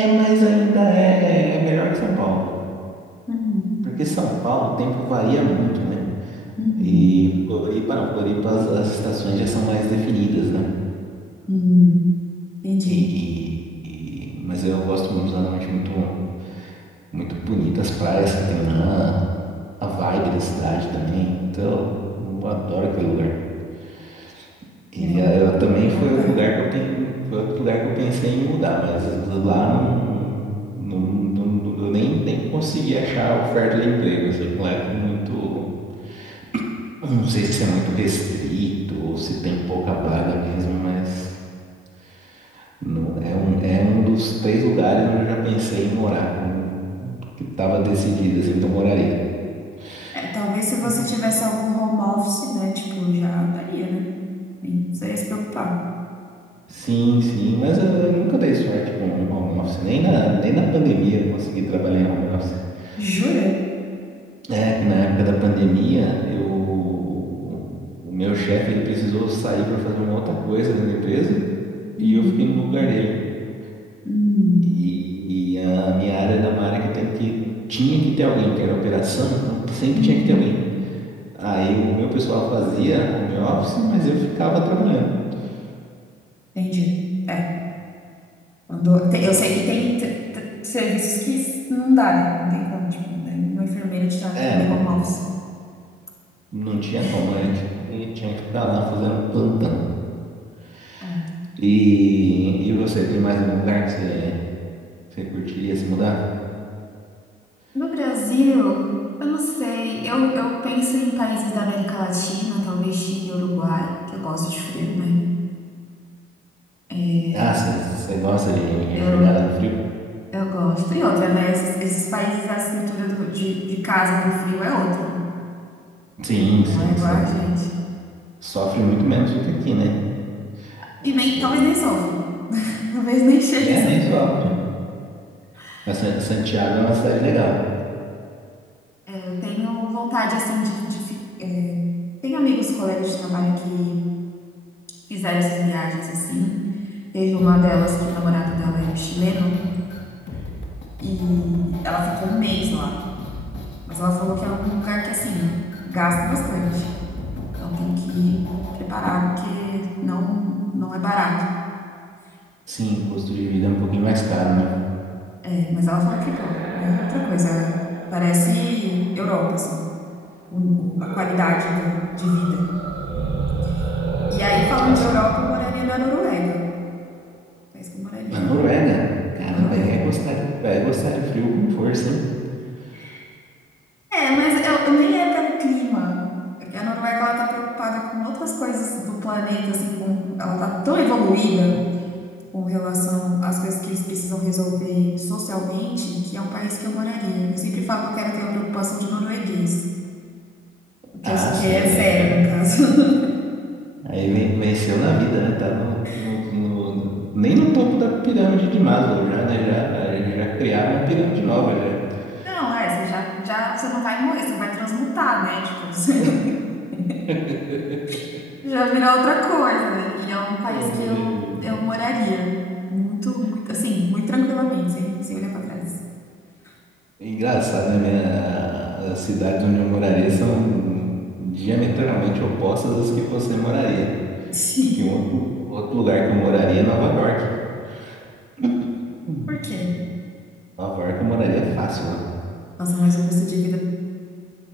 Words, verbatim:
mas ainda é, é melhor que São Paulo. Uhum. Porque São Paulo o tempo varia muito, né? Uhum. E Floripa não, Floripa as, as estações já são mais definidas, né? Uhum. Entendi. E, e- mas eu gosto muito, normalmente muito, muito bonitas praias que tem lá, a vibe da cidade também. Então, eu adoro aquele lugar. E É, eh, eu também é foi outro lugar que eu, bacana. pen- foi outro lugar que eu pensei em mudar, mas lá não, não, não- não- eu nem, nem consegui achar oferta de emprego. Eu sei que lá é muito. Não sei se é muito restrito ou se tem pouca vaga mesmo, mas não, é um, é um dos três lugares onde eu já pensei em morar, um, que estava decidido assim que eu moraria. É, talvez se você tivesse algum home office, né? Tipo, já daria, né? Nem precisaria se preocupar. Sim, sim, mas eu, eu nunca dei sorte com um home office, nem na, nem na pandemia eu consegui trabalhar em home office. Jura? É, que na época da pandemia, eu, o meu chefe ele precisou sair para fazer uma outra coisa na empresa e eu fiquei no Uhum. lugar dele. Hum. E, e a minha área era uma área que, tem que tinha que ter alguém, que era operação, então sempre tinha que ter alguém. Uhum. Aí o meu pessoal fazia home office, mas eu ficava trabalhando. Entendi. É. Quando- tem- Eu sei que tem t- t- serviços que não dá, né? Não tem como, tipo, né? Uma enfermeira te dá É, também home office. não tinha como, a gente tinha que ficar lá fazendo plantão. É. E, e você, tem mais algum lugar que você, você curtiria se mudar? No Brasil, eu não sei. Eu, eu penso em países da América Latina, talvez Chile, Uruguai, que eu gosto de frio, né? Ah, É, você você gosta de refrigerada no eu, frio? eu gosto. E outra, né? Esses, esses países, a estrutura do- de, de casa no frio é outra. Sim, Não é sim, igual a sim. gente. Sofre muito menos do que aqui, né? E nem, talvez nem sofra. Talvez nem chegue a É, nem sofrer. sofre. Mas San- Santiago é uma cidade legal. Eu tenho vontade, assim, de, de fi- é, tenho amigos, colegas de trabalho que fizeram essas viagens, assim. Teve uma delas que o namorado dela é chileno e ela ficou um mês lá. Mas ela falou que é um lugar que, assim, gasta bastante. Então tem que ir preparado, porque não, não é barato. Sim, o custo de vida é um pouquinho mais caro, né? É, mas ela falou que, pô, é outra coisa. Parece Europa, assim, o- a qualidade do- de vida. E aí, falando de Europa, eu moraria na Noruega. É isso que eu Na moraria. Noruega, Na caramba, aí é Noruega. gostar, é gostar de frio com força, hein? É, mas eu, eu nem é pelo clima. É que a Noruega ela tá preocupada com outras coisas do planeta, assim, com, ela tá tão evoluída com relação às coisas que eles precisam resolver socialmente, que é um país que eu moraria. Eu sempre falo que eu quero ter uma preocupação de norueguês, o que, eu, Ah, que é sim, zero, no é, caso. aí ven- venceu na vida, né? Tá no, no- no- nem no topo da pirâmide de Maslow já, né? Já, já criaram uma pirâmide nova já. Não, é, você já, já, você não vai morrer, você vai transmutar, né? Tipo, você já virar outra coisa. E é um país que eu, É, eu moraria muito, muito, assim, muito tranquilamente, sem, sem olhar pra trás. é engraçado, né? Minha, as cidades onde eu moraria são diametralmente opostas às que você moraria. Que um Sim. outro, outro lugar que eu moraria é Nova York. Por quê? Nova York eu moraria fácil lá. Nossa, mas o custo de vida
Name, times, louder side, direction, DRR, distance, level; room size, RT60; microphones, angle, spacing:
voice 1, 0.0-2.6 3.8-6.4 6.8-10.7 12.9-16.1 16.4-16.8 17.1-19.2 19.8-23.3 23.8-24.5 24.9-35.6 36.0-36.6 37.0-41.3 42.1-46.7 47.0-49.2 49.8-50.3 50.8-50.9 56.7-63.1 64.5-67.8 68.0-71.4 72.0-73.1 74.7-80.5 80.9-81.0 81.4-85.1 85.4-85.5 89.2-89.5 94.3-94.9 96.5-99.8 100.7-101.2 101.6-104.4 105.1-106.2 117.3-119.7 126.2-127.4 128.4-129.9 130.6-130.8 131.4-131.7 133.6-134.5 135.9-137.5 162.7-164.7 174.8-175.6 178.3-179.0 179.3-182.2 182.9-183.1 201.2-202.5 204.0-212.6 216.2-216.3 217.7-218.0 220.7-221.8 227.2-234.1 234.4-234.6 235.0-237.5 237.8-238.2 238.6-238.7 239.3-239.6 240.8-242.2, right 2 dB, 35° right, -2 dB, 2.2 m, -21 dB
voice 2, 3.3-3.7 6.6-7.1 11.5-12.0 12.6-13.0 25.0-26.4 50.1-54.0 54.6-55.8 63.0-63.6 72.0-72.5 74.0-74.7 79.9-80.5 86.5-86.9 87.3-87.5 88.7-95.3 97.0-97.6 101.0-101.3 107.7-108.9 109.2-115.2 116.9-117.5 119.0-119.4 120.3-125.3 126.7-127.7 131.0-132.2 132.5-134.5 135.6-135.9 139.1-141.8 142.2-144.0 145.1-146.6 147.1-149.6 151.0-153.0 153.9-155.6 155.8-156.9 157.6-158.4 158.8-161.4 165.4-167.8 168.1-169.9 170.5-172.7 173.6-173.7 174.3-176.7 177.7-178.5 179.5-180.0 182.9-183.2 184.1-186.2 186.7-191.8 192.5-199.8 201.1-203.3 206.0-206.4 212.4-216.4 216.9-217.2 218.1-218.2 218.6-222.5 222.9-225.9 234.4-235.0 239.5-239.9 242.8-243.8, left 1 dB, 15° left, -4 dB, 2.6 m, -21 dB
sound 1, 147.4-158.8, left 2 dB, 65° left, 2.1 m, -33 dB
sound 2, 166.1-169.9 171.0-171.7 172.0-176.9, right 4 dB, 60° right, 1.2 m, -29 dB
16.0 x 9.8 x 2.8 m, 2.3 s
cardioid pair, 90°, 20 cm